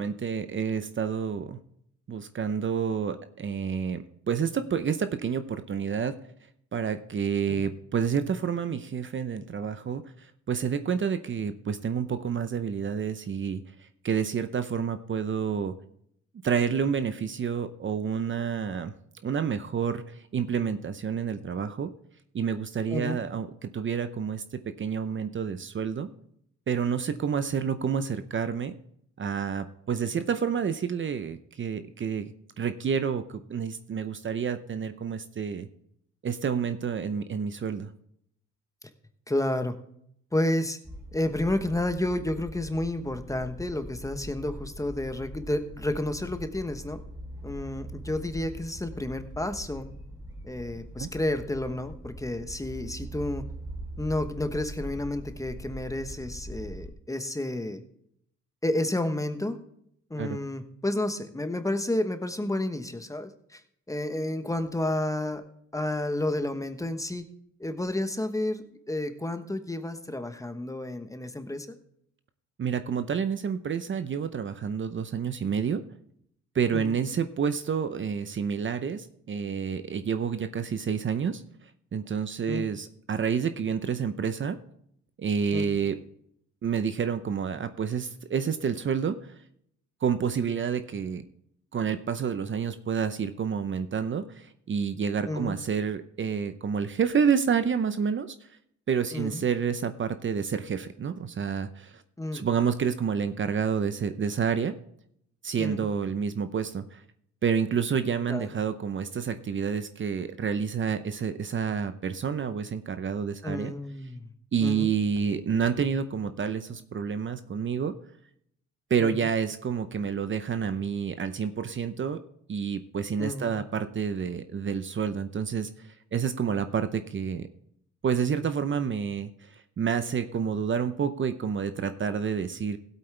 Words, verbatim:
He estado buscando, eh, pues esto pe esta pequeña oportunidad para que, pues, de cierta forma mi jefe en el trabajo, pues, se dé cuenta de que, pues, tengo un poco más de habilidades y que de cierta forma puedo traerle un beneficio o una una mejor implementación en el trabajo, y me Ujú. gustaría au que tuviera como este pequeño aumento de sueldo, pero no sé cómo hacerlo, cómo acercarme a, pues, de cierta forma decirle que que requiero, que neces me gustaría tener como este este aumento en mi en mi sueldo. Claro. Pues, eh, primero que nada, yo yo creo que es muy importante lo que estás haciendo justo de rec de reconocer lo que tienes, ¿no? Mm, yo diría que ese es el primer paso, eh, pues, Ujú. creértelo, ¿no? Porque si si tú no no crees genuinamente que que mereces, eh, ese e ese aumento, Claro. mm, pues, no sé, me me parece me parece un buen inicio, ¿sabes? Eh, en cuanto a a lo del aumento en sí, eh, ¿podría saber, eh, cuánto llevas trabajando en en esta empresa? Mira, como tal, en esa empresa llevo trabajando dos años y medio, pero en Ujú. ese puesto, eh, similares, eh, llevo ya casi seis años. Mm. Entonces, a raíz de que yo entré a esa empresa, Ujú. eh, me dijeron como: "Ah, pues es es este el sueldo", con posibilidad de que con el paso de los años puedas ir como aumentando y llegar como a Ujú. ser, eh, como el jefe de esa área, más o menos, pero sin Mm. ser esa parte de ser jefe, ¿no? O sea, Mm. supongamos que eres como el encargado de ese de esa área, Ujú. siendo el mismo puesto. Pero incluso ya me han Claro. dejado como estas actividades que realiza ese esa persona o ese encargado de esa área, Mm. Ujú. y no han tenido como tal esos problemas conmigo, pero ya Ujú. es como que me lo dejan a mí al cien por ciento y, pues, sin esta Ujú. parte de del sueldo. Entonces, esa es como la parte que, pues, de cierta forma me me hace como dudar un poco y como de tratar de decir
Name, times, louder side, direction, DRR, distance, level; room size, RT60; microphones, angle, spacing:
voice 1, 0.0-1.6 2.1-6.2 6.7-13.6 14.0-15.7 16.4-18.9 19.2-21.9 22.3-26.1 26.7-28.7 29.2-35.7 36.2-37.9 51.0-51.1 60.2-60.4 72.6-75.8 76.5-81.4 81.9-84.6 85.2-86.0 86.6-89.4 90.0-91.2 91.7-98.4 98.9-102.0 102.3-104.7 105.4-107.0 107.4-113.7 114.5-117.9 118.9-122.2 122.5-125.7 126.1-127.5 128.0-132.8, right 7 dB, 40° right, 10 dB, 0.8 m, -29 dB
voice 2, 39.3-39.8 40.3-40.8 41.1-47.0 47.4-49.9 50.4-53.5 54.0-57.8 58.6-59.6 60.1-63.6 63.9-65.4 65.7-67.2 67.6-71.7 76.7-77.0 82.5-82.7 85.5-85.8 95.3-95.6 99.1-99.4 102.2-102.5 105.6-105.9 108.3-108.5 113.4-114.3 114.6-114.9 119.0-119.3 123.2-123.5, left 1 dB, 10° left, 8 dB, 1.1 m, -31 dB
sound 1, 40.8-56.9, right 1 dB, 10° right, 3.6 m, -42 dB
16.0 x 8.3 x 3.3 m, 0.70 s
cardioid pair, 90°, 30 cm